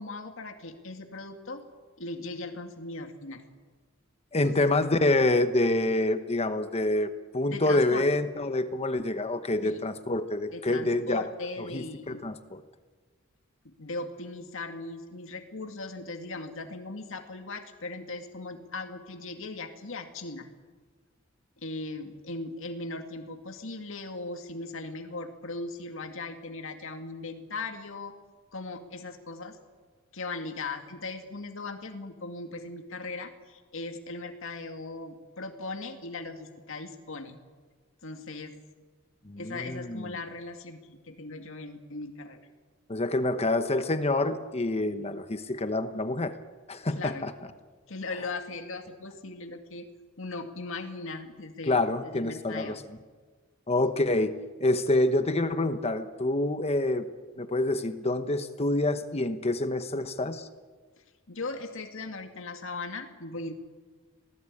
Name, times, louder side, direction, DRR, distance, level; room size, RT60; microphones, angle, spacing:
voice 1, 0.0-1.6 2.0-3.4 4.4-4.7 7.5-8.0 9.6-9.8 10.5-12.2 13.6-20.5 21.6-28.1 28.5-29.6 30.1-37.4 38.0-38.6 39.4-42.4 47.0-47.3 47.9-49.9 50.2-52.8 61.3-63.5, left 3 dB, 70° left, 5 dB, 2.2 m, -38 dB
voice 2, 4.3-11.3 11.6-12.6 39.2-40.1 42.9-46.4 46.7-47.3 51.6-52.8 53.7-54.3 54.6-57.1 57.4-60.5, left 2 dB, 30° left, 10 dB, 1.0 m, -27 dB
26.5 x 18.5 x 8.6 m, 1.5 s
head